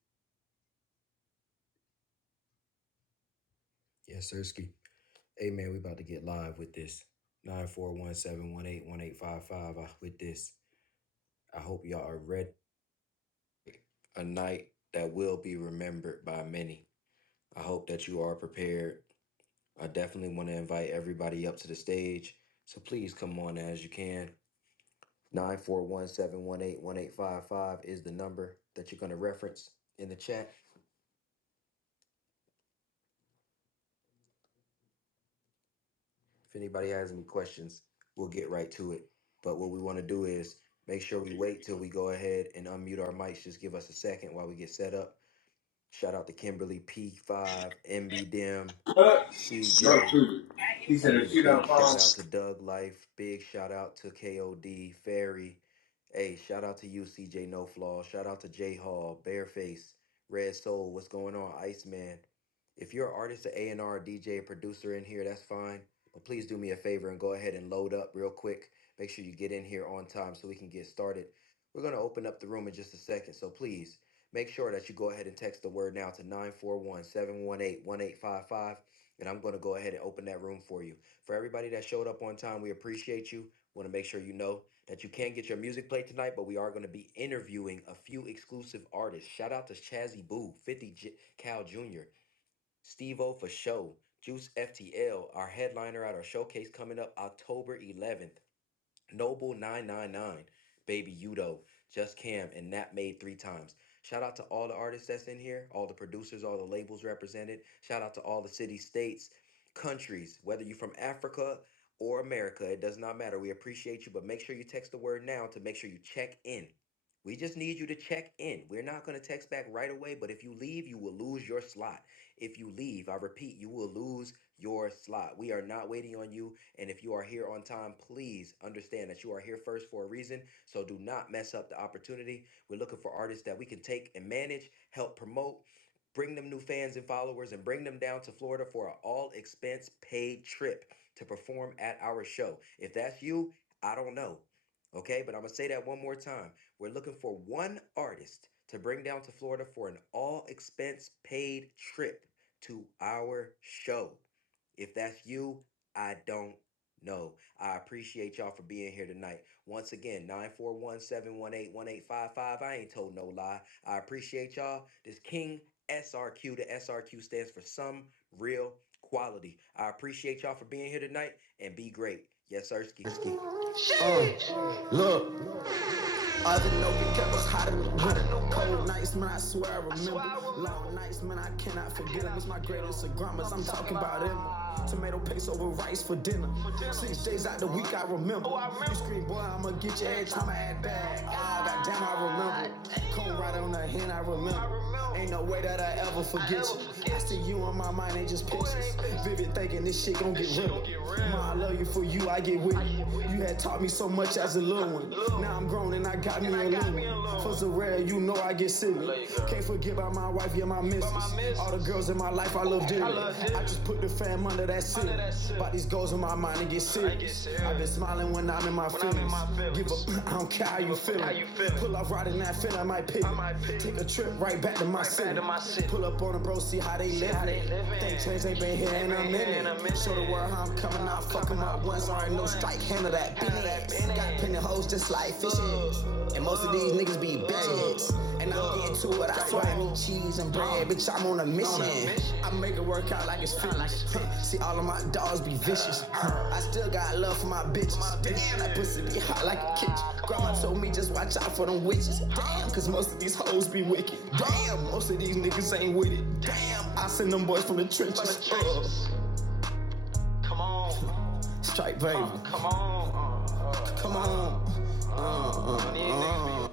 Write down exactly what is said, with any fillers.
Yes, sirski. Hey, man, we about to get live with this. nine four one, seven one eight, one eight five five uh, with this. I hope y'all are ready. A night that will be remembered by many. I hope that you are prepared. I definitely want to invite everybody up to the stage. So please come on as you can. nine four one, seven one eight, one eight five five is the number that you're going to reference in the chat. If anybody has any questions, we'll get right to it. But what we want to do is make sure we wait till we go ahead and unmute our mics. Just give us a second while we get set up. Shout out to Kimberly P five, M B Dim, C J. He said if she don't shout out to Doug Life. Big shout out to K O D, Ferry. Hey, shout out to you, C J No Flaw. Shout out to J Hall, Bareface, Red Soul. What's going on, Iceman? If you're an artist, an A and R, D J, producer in here, that's fine. But please do me a favor and go ahead and load up real quick. Make sure you get in here on time so we can get started. We're going to open up the room in just a second. So please make sure that you go ahead and text the word now to nine four one, seven one eight, one eight five five. And I'm going to go ahead and open that room for you. For everybody that showed up on time, we appreciate you. Want to make sure you know that you can get your music played tonight, but we are going to be interviewing a few exclusive artists. Shout out to Chazzy Boo, fifty J- Cal Junior, Steve-O for show, Juice F T L, our headliner at our showcase coming up October eleventh, Noble nine nine nine, Baby Udo, Just Cam, and Nat Made three times. Shout out to all the artists that's in here, all the producers, all the labels represented. Shout out to all the cities, states, countries, whether you're from Africa or America, it does not matter. We appreciate you, but make sure you text the word now to make sure you check in. We just need you to check in. We're not going to text back right away, but if you leave, you will lose your slot. If you leave, I repeat, you will lose your slot. We are not waiting on you, and if you are here on time, please understand that you are here first for a reason, so do not mess up the opportunity. We're looking for artists that we can take and manage, help promote, bring them new fans and followers, and bring them down to Florida for an all-expense paid trip to perform at our show. If that's you, I don't know. Okay, but I'm going to say that one more time. We're looking for one artist to bring down to Florida for an all-expense paid trip to our show. If that's you, I don't know. I appreciate y'all for being here tonight. Once again, nine four one, seven one eight, one eight five five. I ain't told no lie. I appreciate y'all. This King S R Q. The S R Q stands for some real quality. I appreciate y'all for being here tonight, and be great. Yes, sirski. Uh, look, I didn't know we kept us hot in the winter. Cold nights, man, I swear I remember. Long nights, man, I cannot forget them. It's my greatest of grandmas, I'm talking about them. Tomato paste over rice for dinner. Six days out the week, I remember. You scream, boy, I'ma get you every time I add back. Ah, goddamn, I remember. Cold right on the hand, I remember. Ain't no way that I ever forget you. I see you on my mind, ain't just pictures. Vivid thinking this shit gon' get real. Ma, I love you for you, I get with you. You had taught me so much as a little one. Now I'm grown and I got me a little one. For Zarel, you know I get silly. Can't forget about my wife, yeah, my missus. All the girls in my life I love dearly. I just put the fam under that ceiling. About these goals in my mind and get serious. I've been smiling when I'm in my feelings. Give up, I don't care how you feeling. Pull off riding that fin, I might pick it. Take a trip right back to my city. Pull up on the bro, see how they living. Think change ain't been here in a minute. Show the world how I'm coming out, fuck them up once. Alright, no strike, handle that business. Got plenty hoes just like fishes. And most of these niggas be bitches. And I'm getting to it, I swear I need cheese and bread. Bitch, I'm on a mission. I make it work out like it's fitness. See, all of my dogs be vicious. I still got love for my bitches. Damn, that pussy be hot like a kitchen. Grandma told me just watch out for them witches. Damn, cause most of these hoes be wicked. Damn, most of these niggas ain't with it. Damn, I send them boys from the trenches. Uh. Come on. Strike, baby. Uh, come on. Uh, come on. Uh, uh, uh.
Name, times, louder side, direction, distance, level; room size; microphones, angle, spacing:
voice 1, 4.1-4.7 5.4-7.0 7.4-10.5 11.5-12.5 13.7-13.8 14.1-14.6 14.9-16.8 17.5-19.0 19.8-22.3 22.7-24.3 25.3-29.7 30.0-30.6 36.5-37.8 38.2-39.0 39.4-40.6 40.9-45.1 45.9-48.8 49.3-50.2 51.0-55.5 56.1-59.9 60.3-62.2 62.8-65.8 66.3-68.6 69.0-71.3 71.7-74.0 74.3-83.5 83.7-84.6 84.9-92.1 92.8-93.9 94.2-98.3 99.1-100.4 100.9-109.4 109.7-111.6 112.0-116.7 117.2-124.3 124.6-135.8 136.1-143.5 143.8-144.4 144.9-148.4 148.7-152.1 152.6-154.2 154.8-155.6 155.9-156.5 157.0-165.6 165.9-168.0 168.3-168.7 169.1-172.2 172.5-173.1, left 6 dB, 50° left, 1.2 m, -39 dB
voice 2, 49.0-52.1, left 13 dB, 75° left, 0.6 m, -24 dB
voice 3, 173.0-266.7, right 2 dB, 20° right, 1.4 m, -30 dB
11.0 x 8.9 x 2.3 m
cardioid pair, 90°, 20 cm